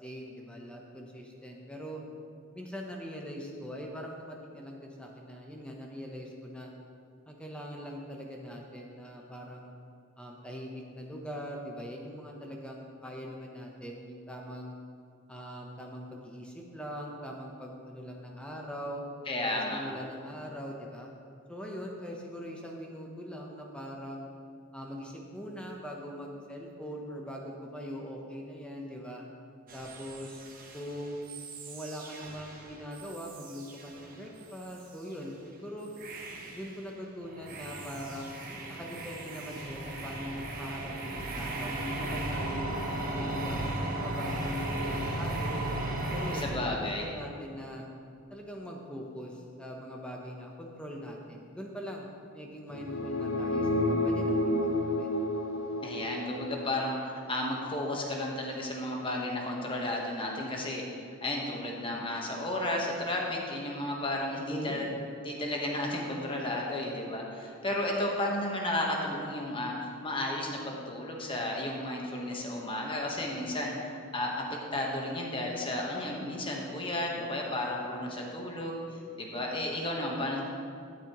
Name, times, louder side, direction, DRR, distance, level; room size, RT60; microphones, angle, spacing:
voice 1, 0.0-2.0 2.5-6.7 7.3-9.7 10.2-14.7 15.3-19.0 19.5-21.1 21.5-24.3 24.7-29.2 29.7-30.4 30.7-31.3 31.7-35.9 36.5-38.4 38.7-42.8 43.0-45.6 46.1-47.9 48.3-52.1 52.3-55.2 64.5-65.0, equal, 5° left, -1 dB, 0.8 m, -42 dB
voice 2, 19.3-19.8 46.3-47.1 55.8-60.8 61.2-64.9 65.2-80.4, left 1 dB, 25° left, -1 dB, 1.2 m, -33 dB
sound 1, 29.7-34.1 34.4-34.8 36.0-36.8 37.2-46.4, right 1 dB, 45° right, 1.2 m, -36 dB
sound 2, 52.7-56.5, left 1 dB, 75° left, 0.7 m, -30 dB
12.5 x 8.5 x 3.1 m, 2.4 s
head